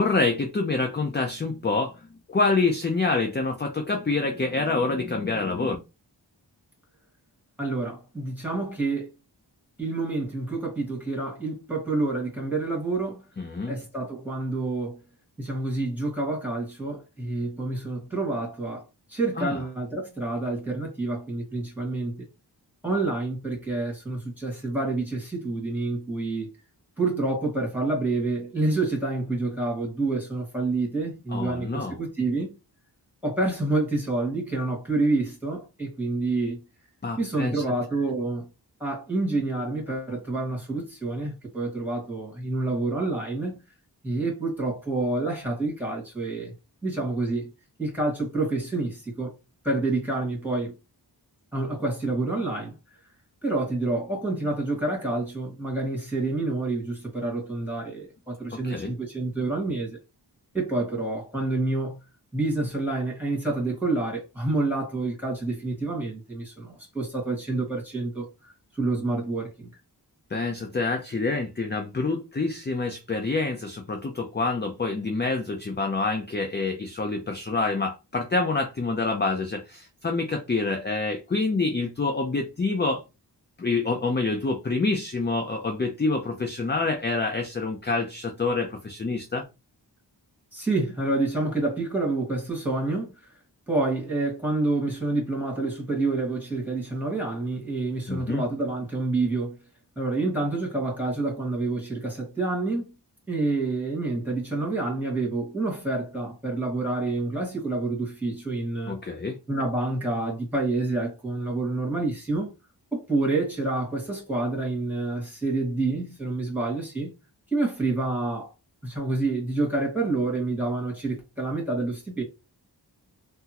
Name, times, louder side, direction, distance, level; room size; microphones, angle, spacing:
voice 1, 0.0-5.8 13.4-13.7 19.4-19.6 31.3-32.0 37.0-37.6 58.6-58.9 70.3-83.0 83.6-89.4 98.1-98.4 108.9-109.4, left 3 dB, 25° left, 0.5 m, -27 dB
voice 2, 7.6-9.1 9.8-13.2 13.7-15.0 15.4-18.8 19.1-22.3 22.8-26.5 27.0-32.5 33.2-36.6 37.2-38.5 38.8-43.6 44.0-46.5 46.8-47.5 47.8-49.3 49.6-50.7 51.5-52.8 53.4-60.0 60.5-62.0 62.3-69.7 90.5-93.1 93.7-99.6 100.0-102.8 103.3-109.0 109.5-112.5 112.9-117.1 117.5-118.5 118.8-122.2, right 2 dB, 5° right, 1.8 m, -28 dB
3.5 x 2.1 x 2.9 m
wide cardioid pair, 45°, 42 cm